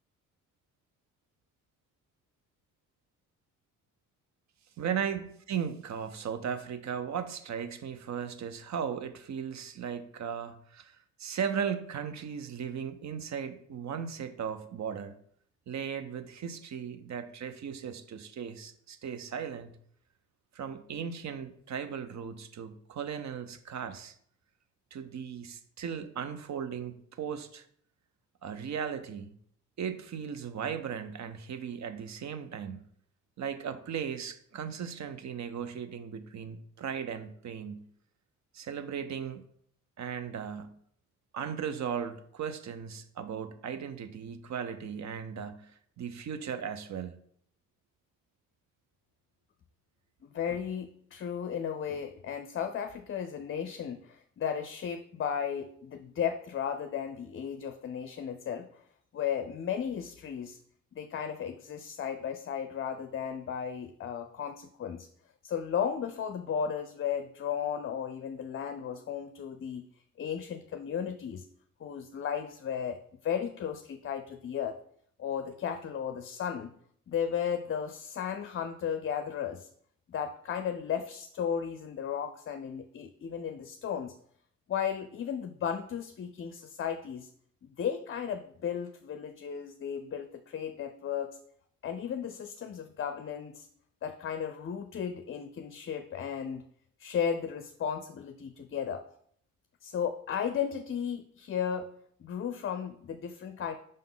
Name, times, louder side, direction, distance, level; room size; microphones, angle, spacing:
voice 1, 4.8-15.2 15.7-19.7 20.5-24.1 24.9-27.6 28.4-29.4 29.8-32.8 33.4-37.9 38.5-39.4 40.0-40.8 41.3-47.2, right 7 dB, 55° right, 0.7 m, -37 dB
voice 2, 50.2-58.7 59.1-60.6 60.9-65.1 65.4-69.8 70.2-71.4 71.8-74.8 75.2-76.7 77.1-79.7 80.1-84.2 84.7-87.3 87.6-91.3 91.8-93.7 94.0-96.6 97.0-99.0 99.8-101.9 102.2-103.8, left 8 dB, 35° left, 0.5 m, -35 dB
5.3 x 3.8 x 5.5 m
supercardioid pair, 60°, 34 cm